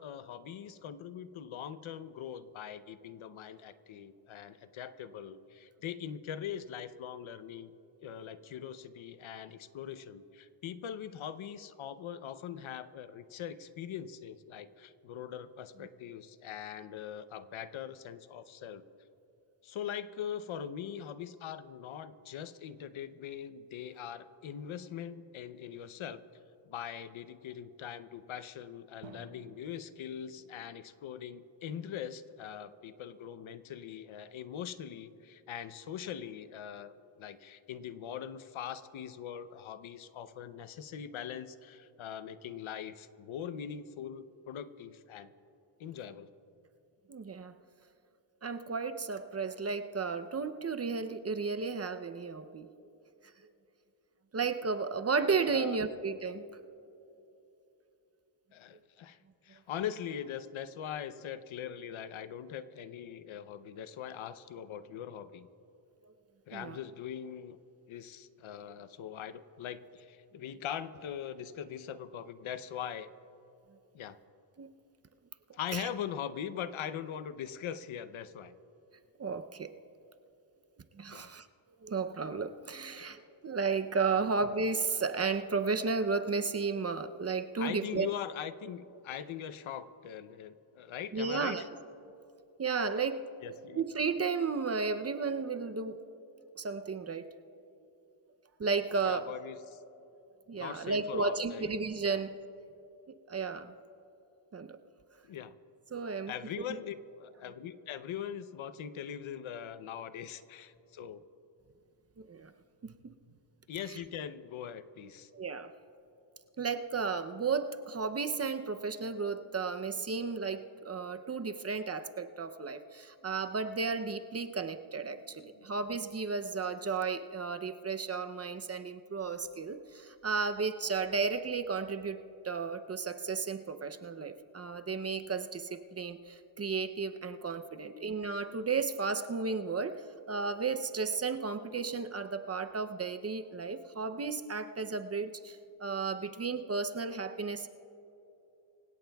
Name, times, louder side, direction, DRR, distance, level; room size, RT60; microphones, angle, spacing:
voice 1, 0.0-7.7 8.0-18.8 19.6-26.2 26.7-45.3 45.8-46.3 55.5-55.8 58.5-65.5 66.5-67.6 67.9-73.1 73.9-74.2 75.5-78.5 81.1-81.3 83.0-83.1 87.6-91.7 93.4-93.8 99.0-99.8 100.5-101.7 102.0-102.2 105.2-105.6 106.3-111.2 113.7-115.3 125.4-125.5 137.9-138.1, left 9 dB, 70° left, 13 dB, 0.8 m, -42 dB
Drum, 29.0-30.9, right 5 dB, 65° right, 1.1 m, -55 dB
voice 2, 47.1-47.6 48.4-52.7 54.3-56.4 66.5-66.8 74.6-74.7 75.7-75.9 79.2-79.7 80.9-81.5 81.8-88.1 91.1-91.6 92.6-93.2 93.7-96.0 96.6-97.2 98.6-99.3 100.5-102.4 103.3-103.7 104.5-104.8 105.9-106.3 112.2-112.5 112.8-113.1 115.3-115.7 116.6-132.2 132.4-140.0 140.3-147.7, right 4 dB, 30° right, 9 dB, 0.6 m, -33 dB
25.5 x 16.5 x 2.3 m, 2.9 s
cardioid pair, 90°, 50 cm